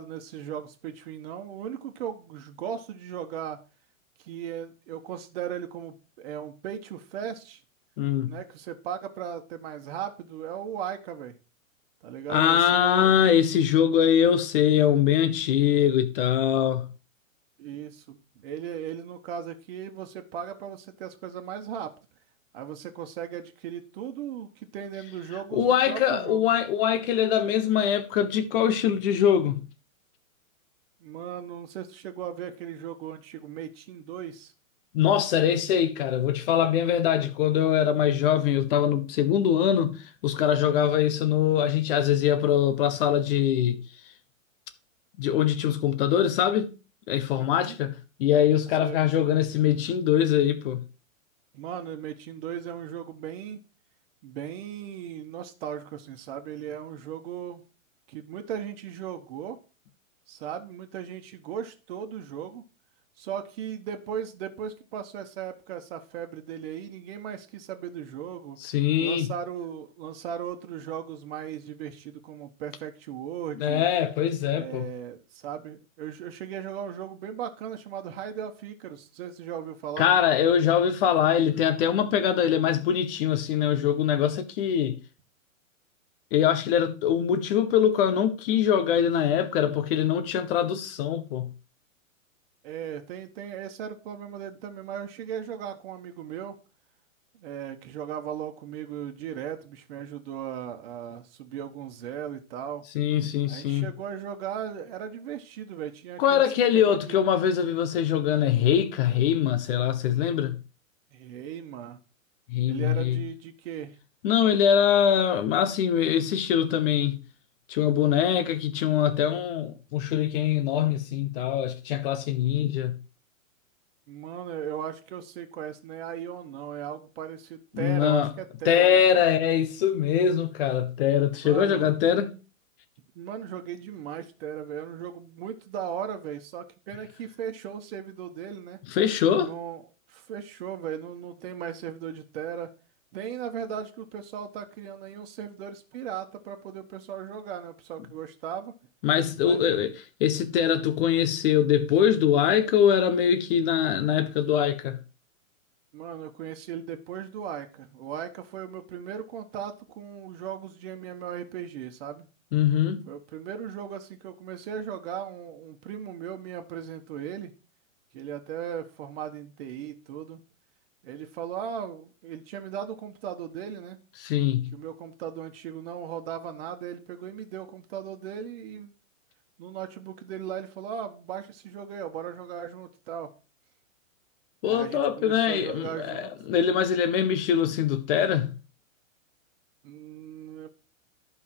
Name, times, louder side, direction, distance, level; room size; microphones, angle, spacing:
voice 1, 0.0-3.6 4.2-7.6 8.3-11.3 12.0-13.1 17.6-21.9 22.5-26.4 31.0-34.5 40.8-41.2 47.3-47.8 48.8-49.1 51.5-53.6 54.2-57.6 58.1-59.6 60.3-62.6 63.2-68.6 69.0-73.9 74.5-80.1 92.6-96.6 97.4-102.8 103.5-107.2 111.1-112.0 112.7-114.0 124.1-129.2 131.4-131.9 133.1-138.8 139.4-142.7 143.1-148.7 149.4-149.8 155.9-162.3 163.1-167.5 168.1-170.4 171.0-174.0 174.7-178.9 179.6-183.3 184.6-186.3 189.8-190.7, right 9 dB, 45° right, 1.5 m, -37 dB
voice 2, 8.0-8.3 12.3-16.9 25.5-29.6 34.9-43.8 45.2-46.8 47.1-50.8 68.6-69.3 73.6-74.9 80.0-85.0 86.3-91.5 102.9-103.9 106.2-110.6 112.5-113.2 114.2-117.2 117.7-123.0 127.7-128.3 128.6-132.4 138.9-139.5 149.0-149.9 150.2-155.0 162.5-163.1 174.2-174.7 184.6-188.5, left 9 dB, 40° left, 1.2 m, -23 dB
11.0 x 5.6 x 4.6 m
hypercardioid pair, 130°, 41 cm